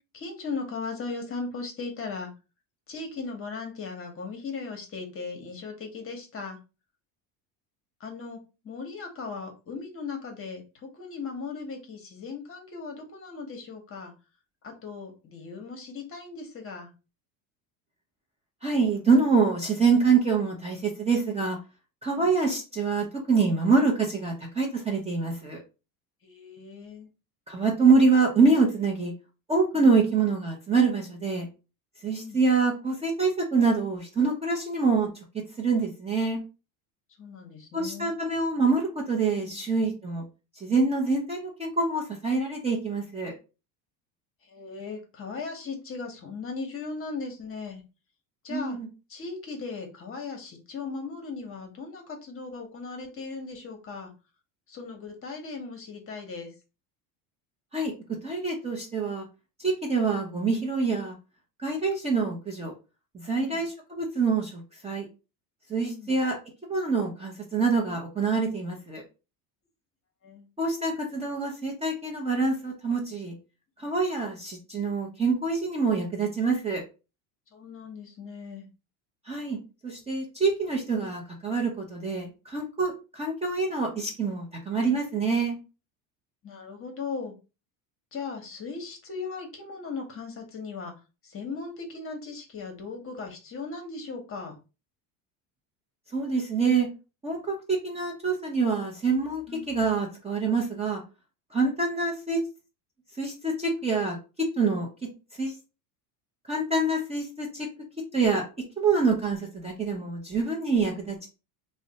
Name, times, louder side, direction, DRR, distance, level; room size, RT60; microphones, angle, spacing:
voice 1, 0.1-2.3 2.9-6.6 8.0-8.4 8.6-14.1 14.6-16.9 22.2-22.3 26.2-27.1 29.7-29.9 32.1-32.4 37.2-38.1 39.4-39.6 44.4-47.8 48.4-48.8 49.1-54.1 54.7-56.5 63.3-63.6 65.8-66.1 70.2-70.5 73.8-73.9 77.5-78.7 86.4-87.3 88.1-90.9 91.2-94.6 99.5-99.6, left 4 dB, 30° left, 3 dB, 0.9 m, -38 dB
voice 2, 18.6-21.6 22.0-25.6 27.5-29.1 29.5-31.5 32.0-35.1 35.6-36.4 37.7-40.2 40.6-43.3 48.5-48.9 57.7-57.9 58.2-59.3 59.6-61.2 61.6-62.7 63.1-65.1 65.7-66.4 66.7-69.0 70.6-73.3 73.8-76.8 79.3-79.6 79.8-85.6 96.1-96.9 97.2-101.0 101.5-102.4 103.2-105.1 105.4-105.5 106.5-107.7 108.1-108.5 108.8-111.3, right 4 dB, 15° right, -1 dB, 0.6 m, -25 dB
2.5 x 2.1 x 3.8 m, 0.30 s
supercardioid pair, 115°, 43 cm